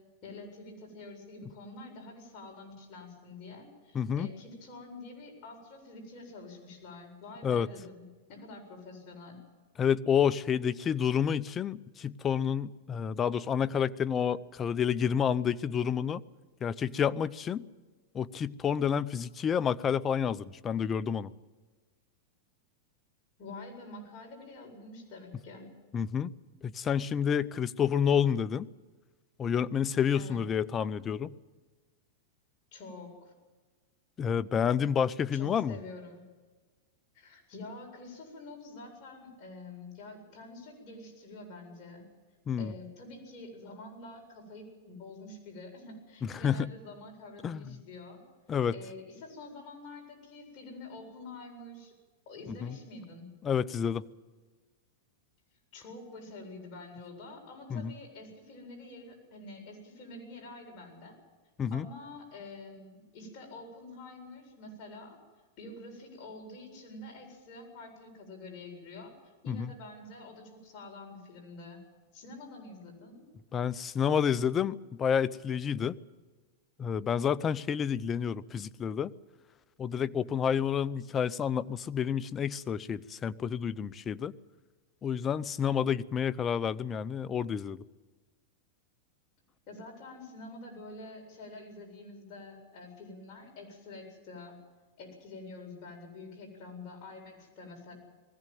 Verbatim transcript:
relativite teorisi gibi konular daha bir sağlam işlensin diye. Hı hı. E, Kip Thorne diye bir astrofizikçiyle çalışmışlar. Vay be Evet. dedim. Ne kadar profesyonel. Evet, o şeydeki durumu için Kip Thorne'un e, daha doğrusu ana karakterin o kara deliğe girme andaki durumunu gerçekçi yapmak için o Kip Thorne denen fizikçiye makale falan yazdırmış. Ben de gördüm onu. Vay be, makale bile yazılmış demek ki. Hı hı. Peki sen şimdi Christopher Nolan dedin. O yönetmeni seviyorsundur Evet. diye tahmin ediyorum. Çok. E, beğendiğin başka film var Çok mı? seviyorum. Ya Christopher Nolan zaten e, ya kendini sürekli geliştiriyor bence. Hı. E, tabii ki zamanla kafayı bozmuş biri. Genelde zaman kavramını işliyor. Evet. E, işte son zamanlardaki filmi Oppenheimer, o Hı hı. izlemiş miydin? Evet, izledim. Çok başarılıydı bence o da. Ama Hı hı. tabii eski filmleri yeri, hani eski filmlerin yeri ayrı bende. Hı hı. Ama e, işte Oppenheimer mesela biyografik olduğu için de ekstra farklı bir kategoriye giriyor. Hı Yine hı. de bence o da çok sağlam bir filmdi. Sinemada mı izledin? Ben sinemada izledim. Bayağı etkileyiciydi. Ee, Ben zaten şeyle de ilgileniyorum, fizikle de. O direkt Oppenheimer'ın hikayesini anlatması benim için ekstra şeydi. Sempati duyduğum bir şeydi. O yüzden sinemada gitmeye karar verdim, yani orada izledim. Ya zaten sinemada böyle şeyler izlediğimizde e, filmler ekstra ekstra etkileniyoruz bence. Büyük ekranda, IMAX'te mesela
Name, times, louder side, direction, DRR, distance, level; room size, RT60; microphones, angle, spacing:
voice 1, 0.2-9.4 23.4-25.7 30.1-30.4 32.7-33.3 35.3-36.3 37.1-42.1 42.6-48.2 48.7-51.9 52.3-53.3 55.7-61.2 61.7-65.2 65.6-69.1 69.4-71.8 72.1-73.2 89.7-94.6 95.0-97.9, left 2 dB, 45° left, 2 dB, 7.8 m, -47 dB
voice 2, 3.9-4.3 7.4-7.7 9.8-16.2 16.6-17.6 18.1-21.3 25.9-26.3 26.6-28.7 29.4-31.3 34.2-35.8 42.5-42.7 46.2-46.7 47.4-47.8 48.5-48.7 52.6-52.8 53.4-54.0 57.7-57.9 61.6-61.9 69.5-69.7 73.5-76.0 76.8-79.1 79.8-84.3 85.0-87.8, left 7 dB, 25° left, 16 dB, 0.7 m, -29 dB
20.5 x 15.5 x 9.3 m, 1.3 s
hypercardioid pair, 130°, 0 cm